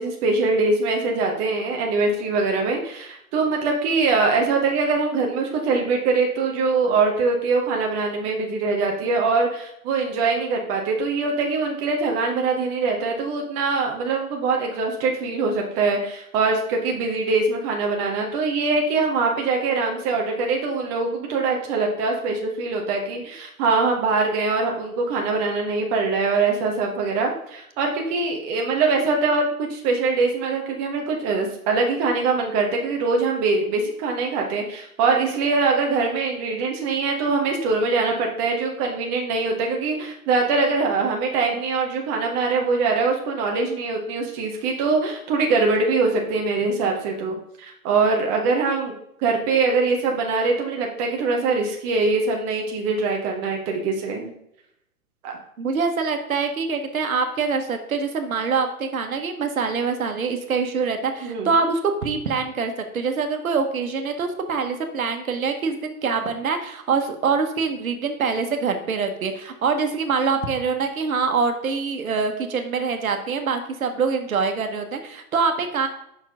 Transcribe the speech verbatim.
Special days में ऐसे जाते हैं एनिवर्सरी वगैरह में, तो मतलब कि अ, ऐसा होता है कि अगर हम घर में उसको सेलिब्रेट करें तो जो औरतें होती हैं वो खाना बनाने में बिज़ी रह जाती है और वो एन्जॉय नहीं कर पाते। तो ये होता है कि उनके लिए थकान भरा दिन ही रहता है, तो वो उतना मतलब उनको बहुत एग्ज़ॉस्टेड फ़ील हो सकता है और क्योंकि बिज़ी डेज़ में खाना बनाना। तो ये है कि हम वहाँ पे जाके आराम से ऑर्डर करें तो उन लोगों को भी थोड़ा अच्छा लगता है और स्पेशल फ़ील होता है कि हाँ, हम बाहर गए हैं और उनको खाना बनाना नहीं पड़ रहा है और ऐसा सब वगैरह। और क्योंकि ए, मतलब ऐसा होता है और कुछ स्पेशल डेज़ में अगर क्योंकि हमें कुछ अ, अलग ही खाने का मन करता है क्योंकि रोज़ हम बे बेसिक खाना ही खाते हैं और इसलिए अगर घर में इंग्रीडिएंट्स नहीं है तो हमें स्टोर में जाना पड़ता है जो कन्वीनिएंट नहीं होता है क्योंकि ज़्यादातर अगर ह हमें टाइम नहीं है और जो खाना बना रहा है वो जा रहा है उसको नॉलेज नहीं है उतनी उस चीज़ की तो थोड़ी गड़बड़ भी हो सकती है मेरे हिसाब से तो। और अगर हम घर पे अगर ये सब बना रहे हैं तो मुझे लगता है कि थोड़ा-सा रिस्की है ये सब नई चीज़ें ट्राई करना एक तरीके से। अ, मुझे ऐसा लगता है कि क्या कहते हैं आप क्या कर सकते हो जैसे मान लो आपने कहा ना कि मसाले-वसाले इसका इश्यू रहता है, तो हुँ। आप उसको प्री प्लान कर सकते हो। जैसे अगर कोई ओकेज़न है तो उसको पहले से प्लान कर लिया कि इस दिन क्या बनना है और स और उसके इंग्रीडिएंट पहले से घर पे रख दिए। और जैसे कि मान लो आप कह रहे हो ना कि हाँ, औरतें ही अ, किचन में रह जाती हैं, बाकी सब लोग एन्जॉय कर रहे होते हैं। तो आप एक काम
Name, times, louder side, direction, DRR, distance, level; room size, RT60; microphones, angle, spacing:
voice 1, 0.0-48.9 49.2-54.3 55.2-55.4 61.2-61.5, right 4 dB, 15° right, 1 dB, 0.5 m, -23 dB
voice 2, 55.6-75.9, right 5 dB, 70° right, 6 dB, 1.1 m, -24 dB
5.5 x 4.5 x 5.0 m, 0.76 s
figure-of-eight pair, 115°, 44 cm